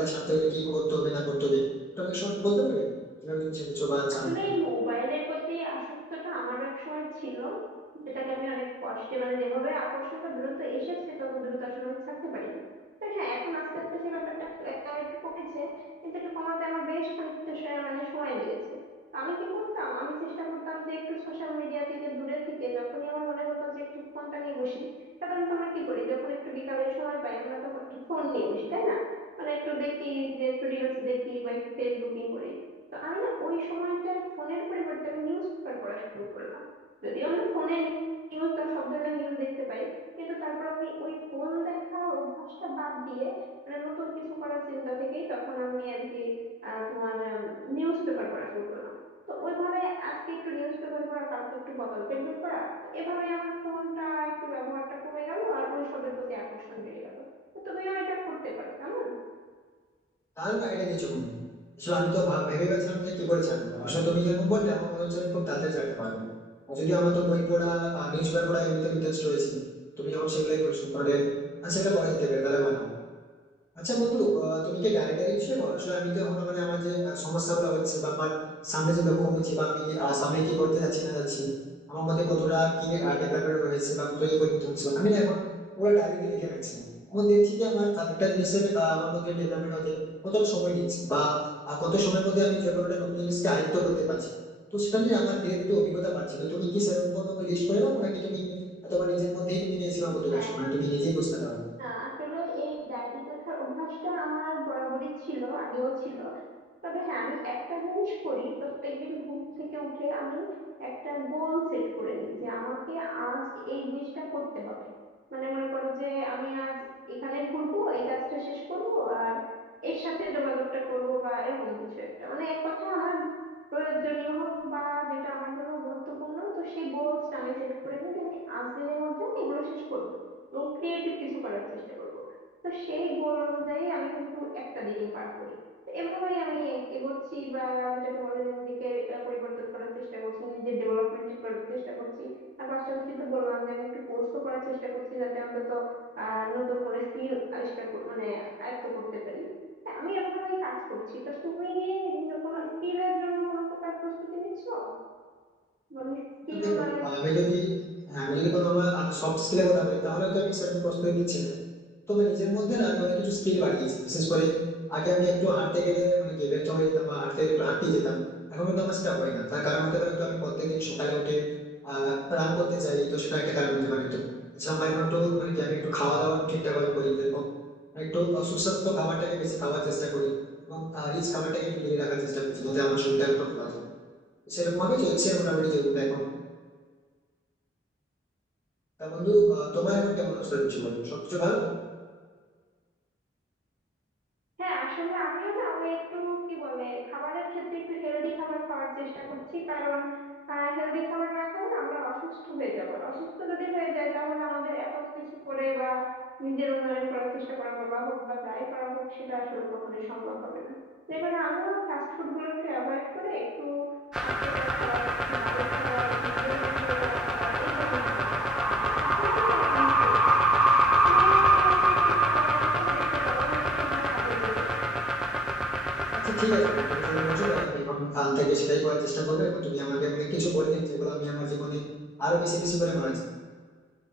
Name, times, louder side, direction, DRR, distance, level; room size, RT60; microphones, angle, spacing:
voice 1, 0.0-2.9 3.2-4.3 60.4-61.4 61.8-66.3 66.7-69.7 70.0-71.4 71.6-72.9 73.8-81.6 81.9-94.3 94.7-101.7 156.5-161.6 162.1-171.5 171.8-177.5 177.9-180.4 180.7-183.8 184.5-186.3 189.0-191.8 226.1-231.9 232.2-233.2, right 1 dB, 15° left, -5 dB, 1.4 m, -27 dB
voice 2, 4.3-7.6 7.9-12.6 13.0-15.7 16.0-18.6 19.1-23.9 24.1-24.9 25.2-29.0 29.4-32.5 32.9-36.6 37.0-37.9 38.3-39.9 40.2-43.4 43.7-46.3 46.6-48.9 49.3-57.2 57.6-59.1 83.0-83.2 100.3-100.6 101.8-106.3 106.8-110.5 110.8-114.9 115.3-119.4 119.8-123.3 123.7-130.2 130.5-132.2 132.6-135.6 135.9-142.3 142.6-149.5 149.8-154.9 155.9-156.2 156.5-157.3 194.6-200.1 200.5-206.0 206.4-210.7 211.1-213.9 214.2-218.3 218.7-220.4 220.9-224.7, right 1 dB, 50° right, -5 dB, 1.3 m, -33 dB
sound 1, 214.1-227.7, right 1 dB, 5° right, 0.4 m, -25 dB
6.5 x 4.6 x 4.0 m, 1.5 s
head